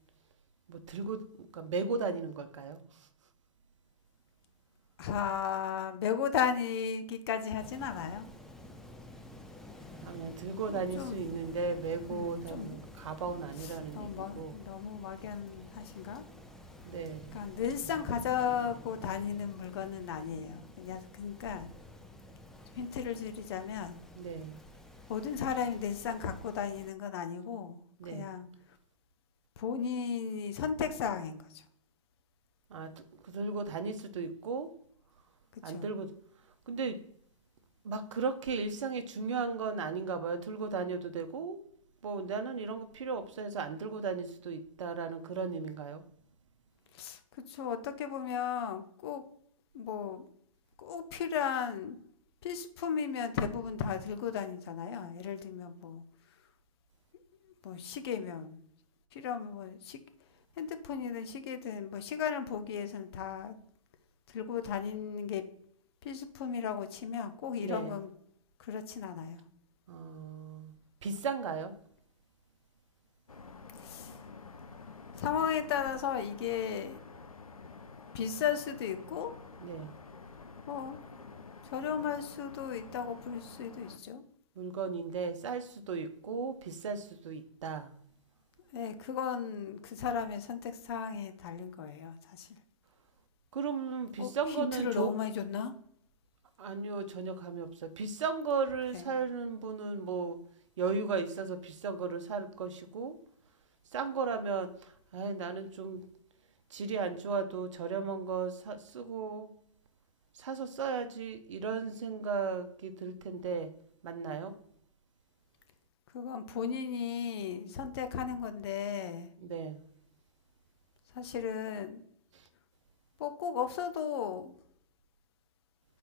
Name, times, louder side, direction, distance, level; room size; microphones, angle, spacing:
voice 1, 0.7-3.1 10.0-14.6 16.8-17.4 24.2-24.6 28.0-28.4 32.7-34.7 35.6-36.1 36.7-37.0 37.8-41.6 42.0-46.0 67.6-68.0 69.9-70.7 71.0-71.7 79.6-79.9 84.6-87.9 93.5-95.1 96.6-100.4 100.8-103.2 103.9-106.1 106.7-109.5 110.3-113.7 114.0-114.6 119.4-119.8 122.3-122.4, right 5 dB, 60° right, 0.8 m, -36 dB
voice 2, 5.0-8.3 10.7-11.2 12.1-12.8 13.6-16.2 17.3-21.7 22.7-24.0 25.1-27.8 28.1-28.5 29.6-31.6 35.5-35.9 46.9-49.2 49.7-50.2 50.8-52.0 52.4-56.0 57.6-58.6 59.1-60.0 60.6-63.6 64.3-65.4 66.0-68.1 68.6-69.4 73.8-74.1 75.2-77.0 78.1-79.3 80.7-81.0 81.7-84.2 88.7-92.5 94.2-94.3 94.6-95.7 98.9-99.1 116.1-119.3 121.1-122.0 123.2-124.5, left 7 dB, 45° left, 0.7 m, -35 dB
Rain, 7.6-26.9, left 1 dB, ahead, 0.3 m, -51 dB
sound 1, 73.3-84.0, left 4 dB, 85° left, 0.7 m, -49 dB
4.4 x 4.2 x 5.5 m
figure-of-eight pair, 115°, 18 cm